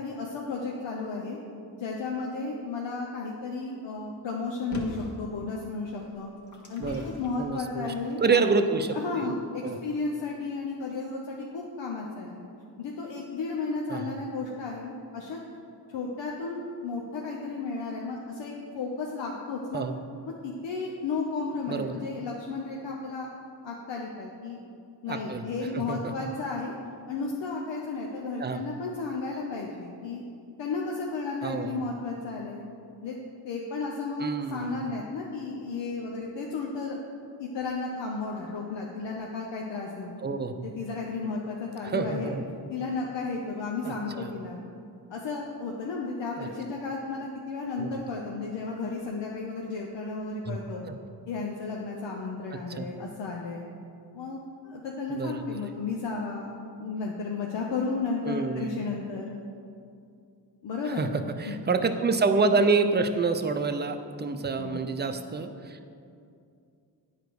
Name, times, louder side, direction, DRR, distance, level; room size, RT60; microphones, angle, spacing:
voice 1, 0.0-1.4 1.8-6.3 6.7-8.5 8.9-12.4 12.8-15.4 15.9-19.9 20.4-23.3 23.6-24.6 25.0-26.7 27.1-30.2 30.6-32.6 33.0-33.2 33.4-34.2 34.5-40.1 40.6-42.3 42.7-44.6 45.1-50.8 51.3-53.6 54.1-59.3 60.6-61.2 61.5-61.7 64.2-64.9, left 4 dB, 90° left, -1 dB, 0.7 m, -33 dB
sound 1, 4.7-5.2 6.0-7.3 8.1-8.2, left 1 dB, 45° left, 1.3 m, -38 dB
voice 2, 6.8-7.9 8.2-9.3 9.6-9.8 13.9-14.2 19.7-20.0 21.7-21.9 25.1-25.5 25.7-26.1 28.4-28.6 31.4-31.8 34.2-34.9 40.2-40.7 41.8-42.4 43.8-44.3 46.4-46.5 47.8-47.9 50.5-50.6 50.9-51.0 52.5-52.9 55.2-55.7 58.2-58.8 60.8-66.0, right 4 dB, 25° right, 8 dB, 0.5 m, -28 dB
9.2 x 5.0 x 4.7 m, 2.5 s
cardioid pair, 65°, 43 cm